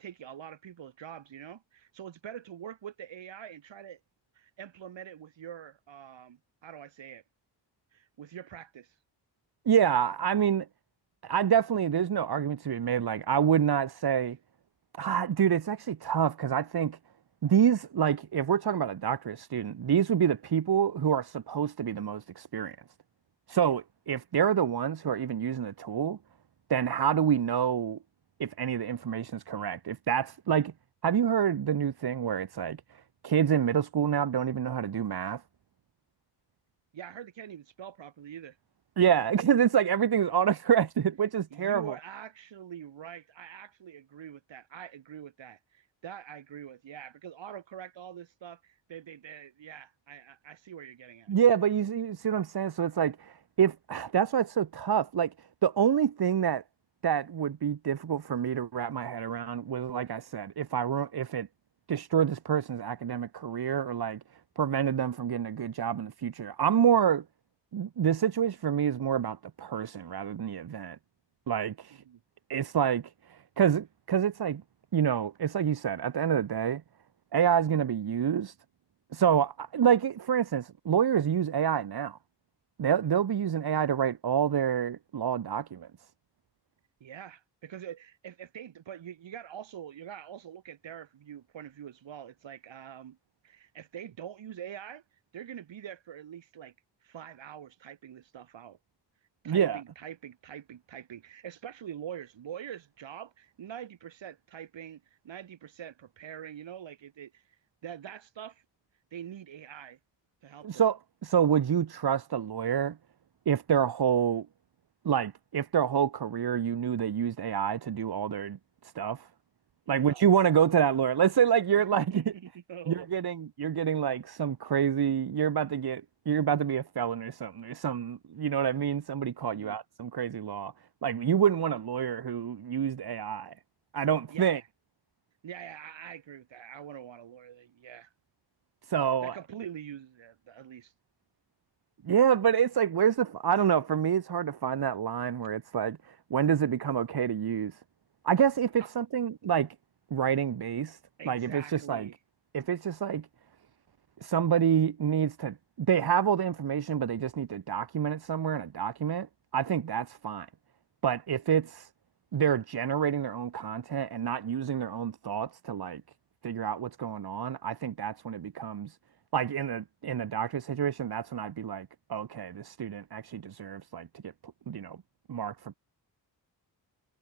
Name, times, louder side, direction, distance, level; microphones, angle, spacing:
voice 1, 0.0-4.0 4.3-7.2 7.9-9.0 23.6-23.7 36.9-38.6 41.5-51.3 71.9-72.2 87.0-93.2 93.4-95.0 95.3-96.7 97.0-98.8 99.4-108.6 109.1-110.0 110.4-110.8 119.9-120.2 121.8-123.1 129.5-129.8 134.3-134.7 135.4-138.1 139.0-140.9 145.6-145.8 148.8-148.9 151.2-152.2 161.6-161.7, right 9 dB, 85° right, 4.6 m, -44 dB
voice 2, 9.6-10.7 11.2-14.4 15.0-17.0 17.4-22.8 23.5-26.2 26.7-28.0 28.4-30.7 31.0-32.8 33.2-35.4 39.0-41.9 51.3-55.3 55.6-56.6 57.0-61.5 61.9-64.2 64.6-67.2 67.7-71.0 71.5-72.0 72.5-73.0 73.3-74.6 74.9-76.8 77.3-78.5 79.1-82.2 82.8-85.9 99.4-99.8 110.6-113.0 113.4-114.5 115.0-118.6 118.9-119.3 119.9-122.2 122.9-130.7 131.0-133.5 133.9-134.6 138.9-139.3 142.0-146.0 146.3-147.8 148.2-149.7 150.1-151.0 151.2-152.1 152.5-153.3 154.2-159.3 159.5-160.5 161.0-161.9 162.3-166.0 166.4-169.0 169.3-174.1 174.7-175.0 175.3-175.8, right 8 dB, 60° right, 1.5 m, -27 dB
cardioid pair, 80°, 43 cm